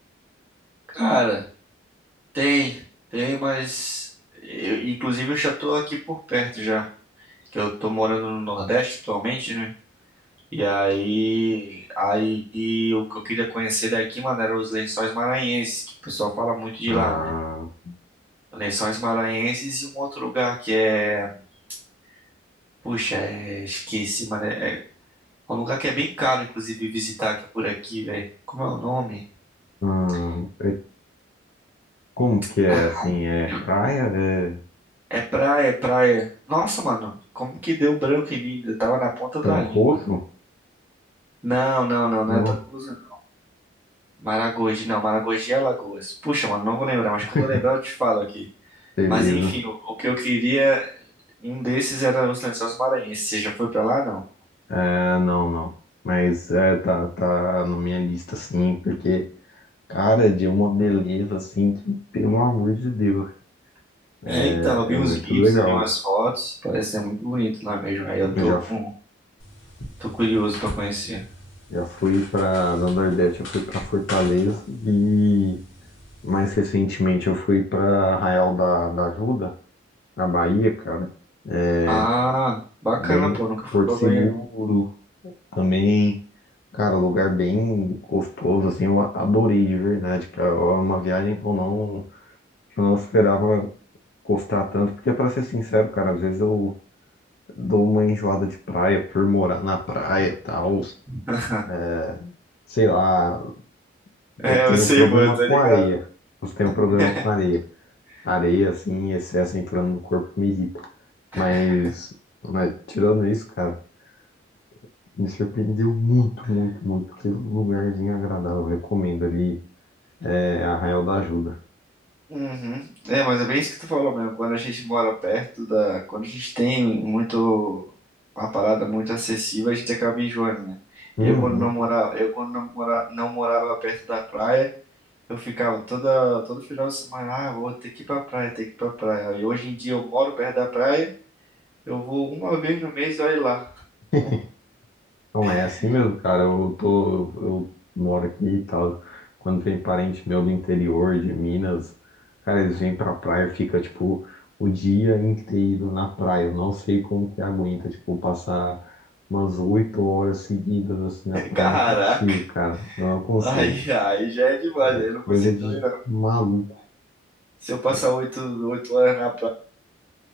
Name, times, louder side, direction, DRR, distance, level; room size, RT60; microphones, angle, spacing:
voice 1, 0.9-1.4 2.3-2.8 3.1-4.1 4.4-6.9 7.5-9.7 10.5-17.3 18.5-21.3 22.8-24.8 25.5-28.2 28.5-29.2 32.7-33.1 33.5-33.6 35.1-39.9 41.4-42.9 44.2-48.4 49.1-50.9 51.4-54.2 64.3-68.9 70.0-71.2 81.9-84.4 101.3-101.6 104.4-105.9 107.0-107.2 108.1-108.2 111.3-111.8 122.3-127.8 128.4-134.7 135.3-141.1 141.9-143.7 144.2-144.3 145.4-145.9 161.3-162.4 162.9-163.0 163.4-165.3 165.6-165.9 167.6-169.5, right 1 dB, 10° right, -6 dB, 0.8 m, -24 dB
voice 2, 16.9-18.0 29.8-30.8 32.2-34.6 39.4-40.2 42.3-42.6 47.3-47.5 49.0-49.5 54.7-55.7 56.0-59.3 59.9-63.3 64.2-65.8 68.4-68.6 71.7-75.6 76.2-79.5 80.2-81.1 81.5-82.1 83.0-83.4 83.7-84.9 85.2-86.2 86.7-92.0 92.8-93.7 94.2-96.7 97.6-100.9 101.7-102.3 102.7-103.5 104.4-106.0 106.4-107.6 108.2-110.7 111.3-112.1 112.4-113.8 115.2-119.6 120.2-121.6 131.2-131.7 144.1-144.4 145.3-147.7 148.0-151.9 152.5-159.0 159.3-161.8 162.2-163.7 165.3-165.8 166.1-166.7, left 2 dB, 55° left, 4 dB, 0.3 m, -22 dB
sound 1, 69.4-76.5, left 1 dB, 85° left, 0.8 m, -39 dB
2.8 x 2.1 x 2.4 m, 0.40 s
head